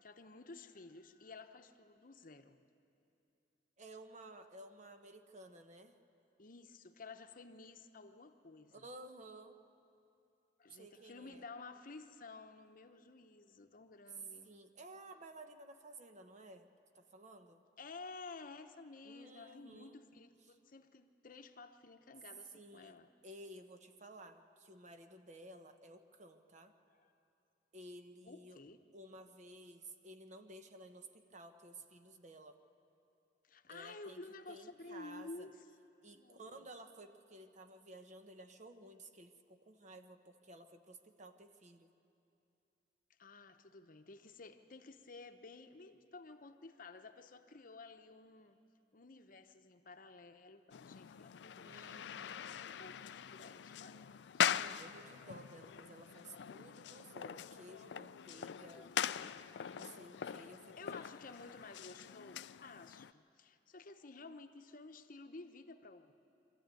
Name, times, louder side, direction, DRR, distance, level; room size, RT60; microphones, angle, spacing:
voice 1, 0.0-2.6 6.4-8.8 10.6-14.5 17.8-23.1 27.0-27.1 28.2-28.8 33.4-35.5 36.1-36.7 43.1-48.6 48.9-51.9 52.4-54.5 58.7-59.5 60.3-60.5 60.8-66.1, left 3 dB, 50° left, 8 dB, 0.9 m, -53 dB
voice 2, 3.8-6.0 8.7-9.6 10.7-11.4 14.4-16.7 16.9-17.6 19.0-20.0 20.5-20.6 22.5-23.0 23.2-26.7 27.7-28.6 28.9-32.6 33.7-34.2 34.5-35.5 36.0-41.9 51.6-52.5 54.5-58.9 59.7-61.2, right 1 dB, 45° right, 7 dB, 1.0 m, -55 dB
sound 1, 50.7-63.1, left 9 dB, 75° left, 0.4 m, -42 dB
24.0 x 14.0 x 9.1 m, 2.7 s
head